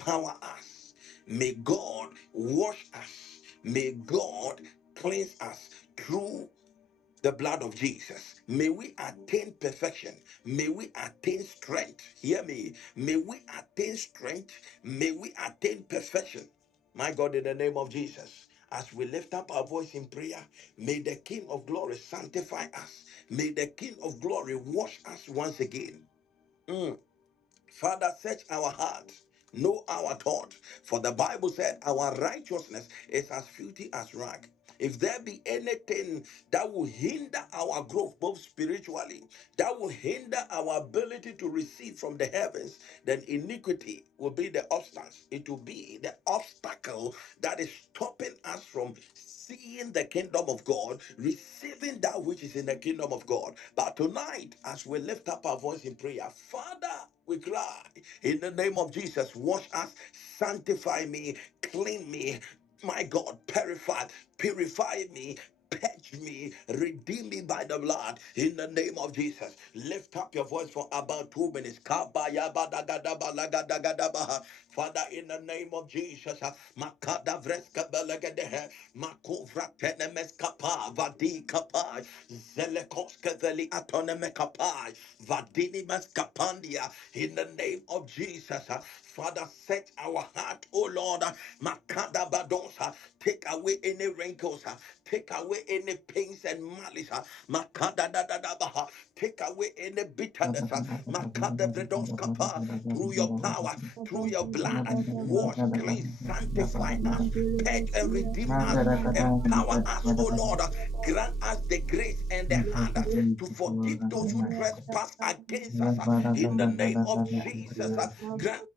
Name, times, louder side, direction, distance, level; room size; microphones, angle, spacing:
voice 1, 0.1-0.5 1.3-2.1 2.4-2.7 3.7-4.5 5.0-5.5 6.1-6.4 7.2-7.9 8.5-9.9 10.5-11.4 11.7-11.8 12.2-12.7 13.0-13.4 13.8-14.0 14.2-14.4 14.9-16.2 17.0-18.1 18.7-19.8 20.2-20.4 20.8-21.4 21.7-22.2 22.5-22.7 23.3-24.9 25.3-25.8 26.7-26.9 27.8-28.9 29.6-30.4 30.9-32.8 33.1-33.4 33.9-34.3 34.8-35.2 35.5-36.2 36.5-37.2 37.5-38.3 38.6-39.0 39.6-41.1 41.4-41.6 42.2-42.7 43.1-43.6 44.2-44.8 45.5-45.6 46.3-46.4 46.6-47.1 47.4-47.5 48.0-48.9 49.8-50.9 51.2-51.3 51.8-53.5 53.8-55.8 56.0-56.3 56.5-57.0 57.5-57.7 58.2-59.9 60.4-60.6 60.9-61.3 61.7-62.4 62.8-63.2 63.5-64.0 64.4-65.3 66.2-68.1 68.4-69.3 69.8-70.6 70.9-71.6 71.9-74.4 74.8-75.2 75.5-76.1 76.4-76.5 76.8-78.7 79.0-81.4 81.7-82.0 82.6-84.9 85.3-86.9 87.2-87.3 87.6-88.8 89.2-89.4 89.7-91.3 91.6-92.9 93.3-94.6 95.3-95.8 96.2-96.7 97.1-97.2 97.5-98.8 99.4-99.9 100.7-100.8 101.1-102.6 102.9-103.7 104.1-104.8 105.2-106.0 106.3-106.5 106.8-107.0 107.7-108.8 109.1-110.7 111.0-111.6 111.9-113.0 113.6-114.2 114.6-115.9 116.4-117.2 117.8-118.1 118.4-118.7, left 9 dB, 80° left, 0.4 m, -32 dB
voice 2, 100.4-103.9 104.6-107.2 108.4-110.4 112.5-113.4 113.7-114.5 115.7-118.1, left 3 dB, 25° left, 0.6 m, -30 dB
voice 3, 104.0-106.0 107.0-109.3 109.8-111.1 112.6-112.8 113.0-113.2 114.1-115.6 115.9-116.6 116.9-117.4 117.8-118.5, right 10 dB, 80° right, 0.3 m, -35 dB
Engine, 106.2-113.1, right 3 dB, 50° right, 0.7 m, -32 dB
3.2 x 2.1 x 2.3 m
cardioid pair, 90°, 0 cm